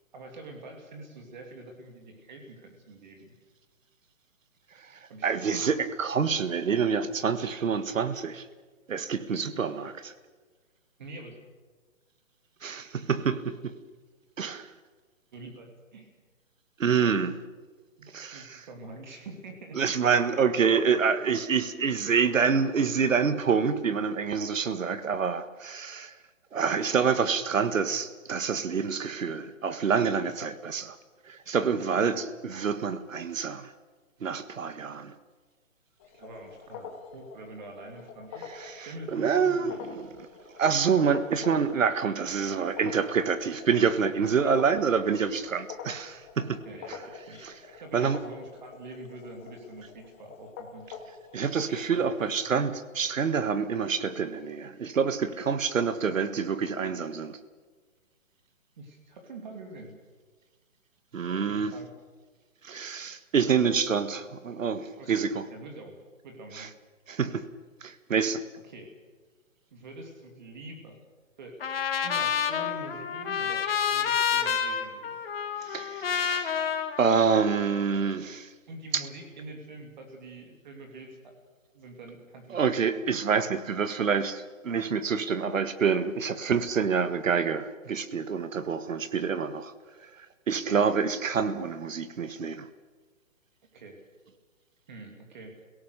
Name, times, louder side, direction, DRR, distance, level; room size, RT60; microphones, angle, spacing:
voice 1, 0.1-3.3 5.1-5.3 5.5-5.7 9.7-9.8 11.0-11.4 15.3-16.1 18.0-19.8 31.7-32.2 36.1-38.4 38.8-39.8 40.0-40.2 44.4-44.5 46.6-47.4 47.8-50.9 52.0-52.3 58.8-59.9 61.3-61.9 65.0-65.1 65.5-66.0 66.2-66.7 68.6-68.9 69.7-71.0 71.4-71.6 72.0-73.6 73.9-75.2 78.7-81.3 81.7-82.8 90.7-90.8 93.7-94.0 94.9-95.6, right 2 dB, 35° right, 3 dB, 2.6 m, -45 dB
voice 2, 5.2-8.4 8.9-10.1 12.6-13.7 14.4-14.7 16.8-17.4 18.1-18.6 19.8-26.1 26.5-30.9 31.3-33.7 34.2-35.1 38.6-40.1 40.6-46.6 46.9-47.0 47.4-47.5 47.9-48.2 51.3-57.4 61.1-61.7 62.6-65.4 66.5-66.7 67.1-67.4 67.8-68.4 75.6-76.5 77.0-78.5 78.9-79.0 82.5-89.7 90.5-92.7, right 6 dB, 75° right, 12 dB, 1.7 m, -27 dB
sound 1, 36.0-52.3, left 6 dB, 10° left, 1.0 m, -46 dB
Trumpet, 71.6-77.8, left 7 dB, 45° left, 1.7 m, -29 dB
29.0 x 17.5 x 6.7 m, 1.4 s
hypercardioid pair, 175°, 39 cm